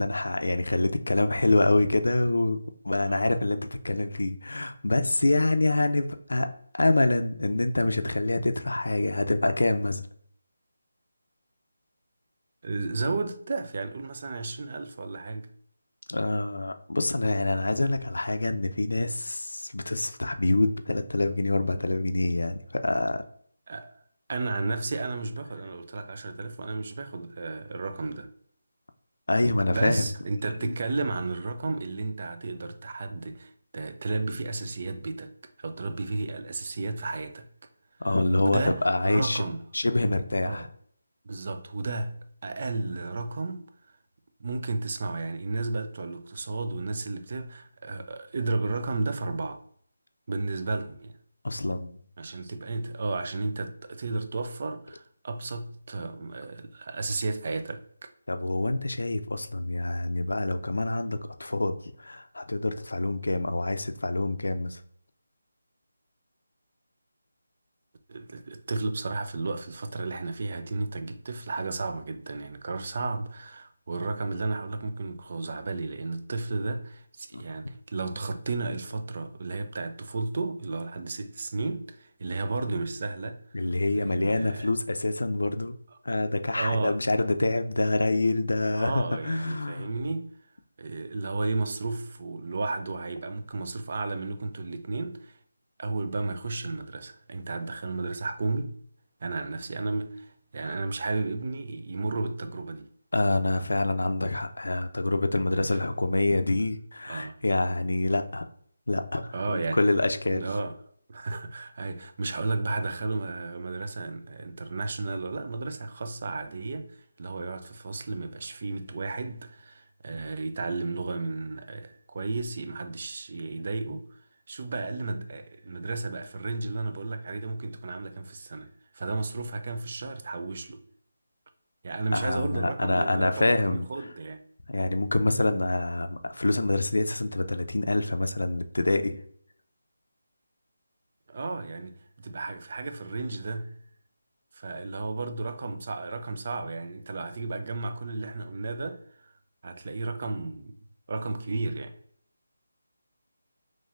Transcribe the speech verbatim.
انا ح- يعني خليت الكلام حلو قوي كده، وما انا عارف اللي انت بتتكلم فيه. بس يعني هنبقى املا ان انت مش هتخليها تدفع حاجة، هتبقى كام مثلا؟ زود الضعف، يعني قول مثلا عشرين ألف ولا حاجة. آه بص، انا يعني انا عايز اقول لك على حاجة، ان في ناس بتفتح بيوت ب ثلاثة آلاف جنيه و اربعة آلاف جنيه يعني ف أ- أنا عن نفسي أنا مش باخد، أنا قلت لك عشرة آلاف وأنا مش باخد آه، الرقم ده. ايوه ما انا فاهم. بس أنت بتتكلم عن الرقم اللي أنت هتقدر تحد ت- تلبي فيه أساسيات بيتك، أو تلبي فيه الأساسيات في حياتك. اه اللي هو وده تبقى عايش رقم. شبه مرتاح. اه بالظبط، وده أقل رقم ممكن تسمعه. يعني الناس بقى بتوع الاقتصاد والناس اللي بت آه، اضرب الرقم ده في أربعة بالنسبة لهم يعني. اصلا عشان تبقى انت اه عشان انت ت- تقدر توفر أبسط آه، أساسيات حياتك. طب هو انت شايف اصلا يعني بقى لو كمان عندك اطفال، هتقدر تدفع لهم كام، او عايز تدفع لهم كام مثلا؟ الطفل بصراحة في الوقت، في الفترة اللي احنا فيها دي، ان انت تجيب طفل حاجة صعبة جدا، يعني قرار صعب. والرقم اللي انا هقول لك ممكن يكون خزعبلي، لان الطفل ده يعني لو تخطينا الفترة اللي هي بتاعت طفولته اللي هو لحد ست سنين، اللي هي برضه مش سهلة. اللي هي مليانة اه, فلوس اساسا برضو، آه ده كح، ده مش آه عارف، ده تعب، ده ريل ده. اه يعني فاهمني. اللي هو ليه مصروف لوحده، هيبقى ممكن مصروف اعلى منكم انتوا الاتنين. اول بقى ما يخش المدرسه، انت هتدخله مدرسه حكومي. انا عن نفسي انا م- يعني انا مش حابب ابني يمر بالتجربه دي. انا فعلا عندك حق، يعني تجربة المدرسة ف... الحكومية دي اه يعني لا، لا اه بكل يعني الاشكال. اه أي- مش هقول لك بقى هدخله م- مدرسه انترناشونال ولا لا، مدرسه خاصه عاديه، اللي هو يقعد في فصل ما يبقاش فيه مية واحد، آه، يتعلم لغة من آه، كويس، محدش يضايقه. شوف بقى اقل مد... المدرسة بقى في الرينج اللي انا بقول لك عليه ده ممكن تكون عاملة كام في السنة، فده مصروفها كام في الشهر تحوش له. يعني انا مش عايز اقول انا الرقم انا لان انا الرقم ممكن فاهم. يخد يعني. يعني ممكن مثلا آه، فلوس المدرسة دي اساسا تبقى تلاتين الف مثلا ابتدائي. اه يعني بتبقى حاجة في حاجة في الرينج ده. فاللي هو برضو رقم صعب، رقم صعب يعني. انت لو هتيجي بقى تجمع كل اللي احنا قلناه ده، هتلاقيه رقم رقم كبير يعني.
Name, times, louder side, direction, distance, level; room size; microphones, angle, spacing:
voice 1, 0.0-2.6 2.8-3.6 3.8-6.5 6.8-10.0 16.1-23.2 29.3-30.1 30.6-30.7 38.0-39.4 39.7-40.7 51.4-51.9 58.3-64.8 77.3-77.4 83.5-85.7 86.0-89.9 100.6-100.7 103.1-108.5 108.9-110.4 132.1-133.8 134.7-139.2, left 2 dB, 90° left, 0.4 m, -26 dB
voice 2, 12.6-15.5 23.7-24.0 24.3-28.3 29.7-35.3 35.6-37.5 38.0-39.6 40.4-40.7 41.2-43.6 44.4-49.6 50.3-51.1 52.2-58.1 68.1-83.6 83.9-84.7 86.6-87.0 88.7-90.3 90.8-95.4 95.8-98.8 99.2-102.9 105.5-105.8 107.0-107.4 109.3-109.8 110.3-110.8 111.1-124.2 124.5-130.8 131.8-134.4 141.3-143.7 144.5-149.3 149.6-150.7 151.1-151.9, right 3 dB, 45° right, 0.4 m, -33 dB
4.2 x 3.0 x 2.4 m
figure-of-eight pair, 170°, 0 cm